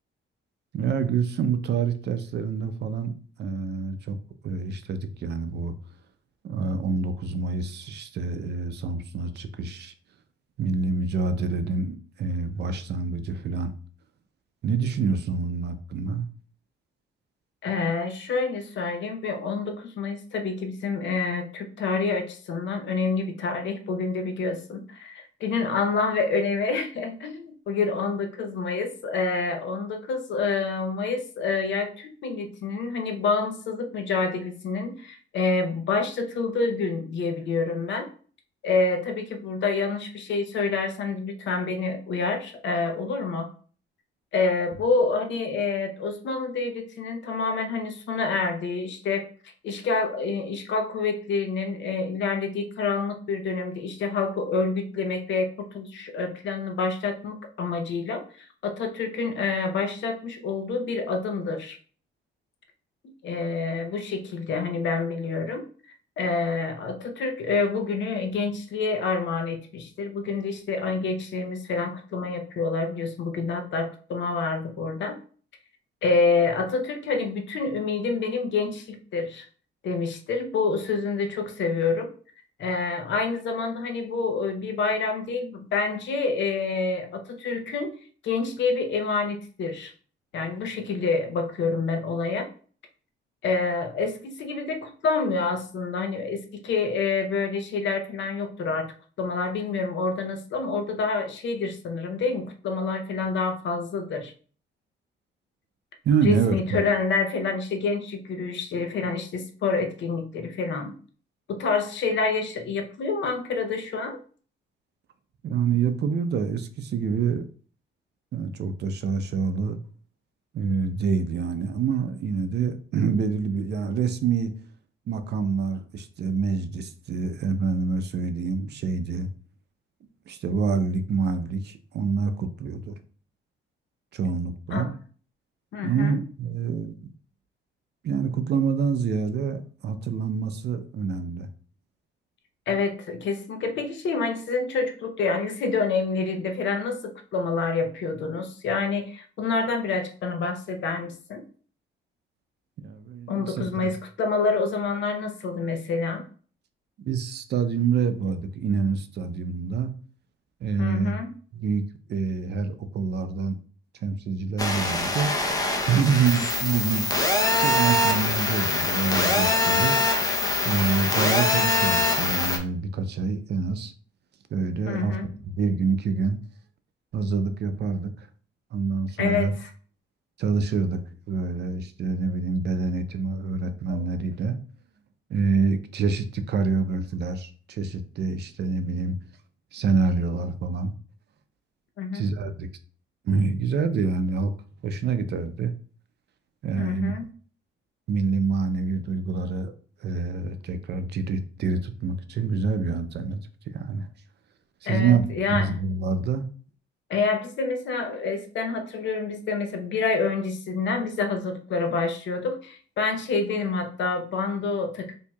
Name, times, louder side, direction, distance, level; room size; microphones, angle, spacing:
voice 1, 0.7-4.2 4.4-5.7 6.4-9.9 10.6-13.7 14.6-16.3 106.0-106.6 115.4-117.5 118.3-119.8 120.5-124.6 125.1-129.3 130.3-133.0 134.1-134.9 135.8-137.0 138.0-141.5 152.8-153.9 157.0-159.9 160.6-161.2 161.5-161.8 162.1-163.6 164.0-165.3 165.9-167.1 167.6-170.0 170.6-173.9 174.5-175.2 175.5-176.4 177.1-178.3 178.7-179.5 180.4-184.6 185.3-189.2 189.7-190.9 192.1-192.7 193.2-194.5 194.8-195.7 196.6-197.2 198.1-199.7 200.0-203.4 203.7-204.1 204.8-205.2 205.5-206.5, right 5 dB, 60° right, 0.5 m, -26 dB
voice 2, 17.6-38.1 38.6-43.5 44.3-49.3 49.6-61.8 63.2-65.6 66.2-75.2 76.0-79.5 79.8-82.1 82.6-88.0 88.2-89.9 90.3-92.5 93.4-98.9 99.2-104.3 106.2-110.9 111.5-114.2 134.7-134.9 135.7-136.2 142.7-151.4 153.3-156.2 160.8-161.3 174.9-175.3 179.2-179.7 192.0-192.2 196.8-197.2 204.8-205.8 207.1-215.1, left 4 dB, 70° left, 0.7 m, -27 dB
sound 1, 164.6-172.6, left 2 dB, 20° left, 0.7 m, -23 dB
4.4 x 2.8 x 2.3 m
cardioid pair, 90°, 20 cm